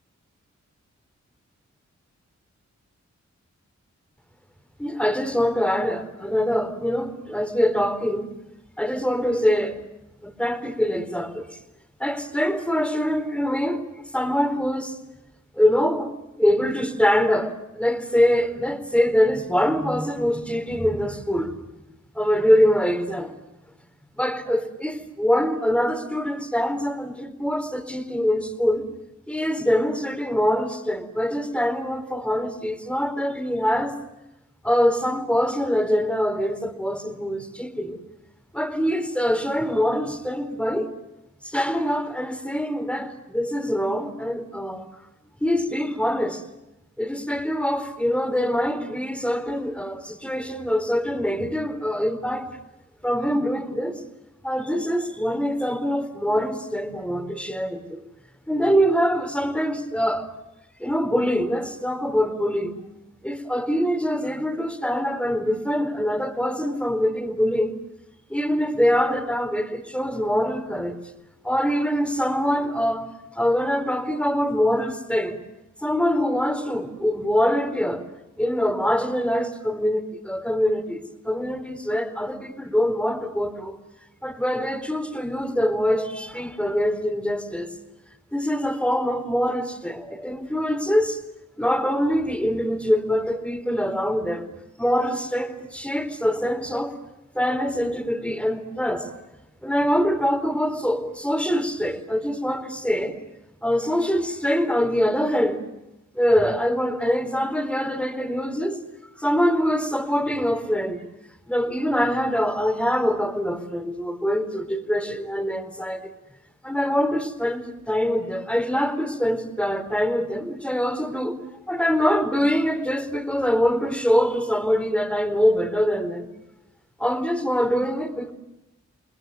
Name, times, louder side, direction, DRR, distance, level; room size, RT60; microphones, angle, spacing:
voice 1, 4.8-8.3 8.8-9.8 10.2-11.5 12.0-13.8 14.1-15.0 15.6-16.1 16.4-21.5 22.1-23.3 24.1-28.9 29.3-34.0 34.6-38.0 38.5-40.9 41.4-44.8 45.4-46.4 47.0-52.5 53.0-54.0 54.4-58.0 58.5-60.3 60.8-62.8 63.2-67.8 68.3-71.0 71.4-75.4 75.8-78.0 78.4-81.0 81.2-83.8 84.2-87.7 88.3-91.2 91.6-94.5 94.8-96.9 97.3-99.1 99.6-103.2 103.6-105.6 106.1-108.8 109.2-111.0 111.5-116.1 116.6-121.4 121.7-126.3 127.0-128.3, equal, 5° left, 8 dB, 4.2 m, -24 dB
29.5 x 20.0 x 9.4 m, 0.95 s
cardioid pair, 50°, 29 cm